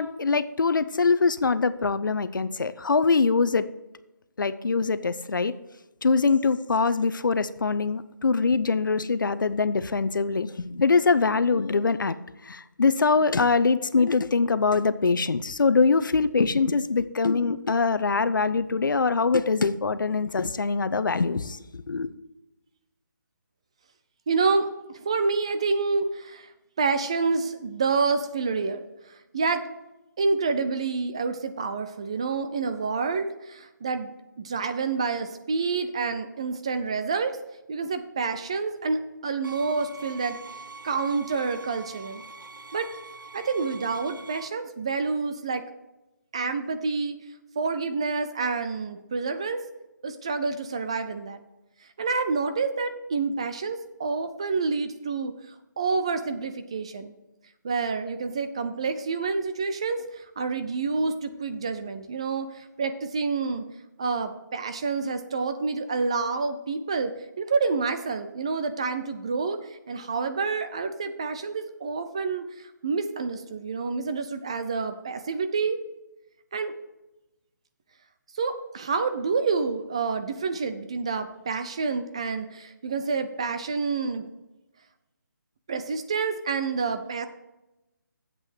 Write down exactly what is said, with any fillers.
like tool itself is not the problem, I can say. How we use it, like use it is right. Choosing to pause before responding, to read generously rather than defensively. It is a value driven act. This how uh, leads me to think about the patience. So, do you feel patience is becoming a rare value today, or how it is important in sustaining other values? You know, for me, I think passions does feel rare, yet incredibly, I would say, powerful. You know, in a world that driven by a speed and instant results, you can say passions and almost feel that countercultural. But I think without passions, values like empathy, forgiveness, and perseverance struggle to survive in that. And I have noticed that impatience often leads to oversimplification, where you can say complex human situations are reduced to quick judgment. You know, practicing uh, passions has taught me to allow people, including myself, you know, the time to grow. And however, I would say passion is often misunderstood, you know, misunderstood as a passivity. And so, how do you uh, differentiate between the passion and you can say passion persistence and the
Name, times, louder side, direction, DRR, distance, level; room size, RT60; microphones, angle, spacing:
voice 1, 0.0-3.7 4.4-5.5 6.0-12.2 12.4-22.1, left 4 dB, 85° left, 13 dB, 0.7 m, -23 dB
voice 2, 24.3-26.5 26.8-29.7 30.2-34.1 34.4-37.4 37.7-40.4 40.8-42.2 42.7-42.9 43.3-45.6 46.3-47.2 47.6-49.6 50.0-51.4 52.0-55.3 55.8-57.1 57.6-63.6 64.0-75.8 76.5-76.7 78.3-84.3 85.7-87.3, right 4 dB, 15° right, 9 dB, 0.3 m, -28 dB
sound 1, 39.4-44.5, right 3 dB, 85° right, 0.7 m, -44 dB
8.9 x 7.7 x 4.9 m, 0.99 s
hypercardioid pair, 170°, 10 cm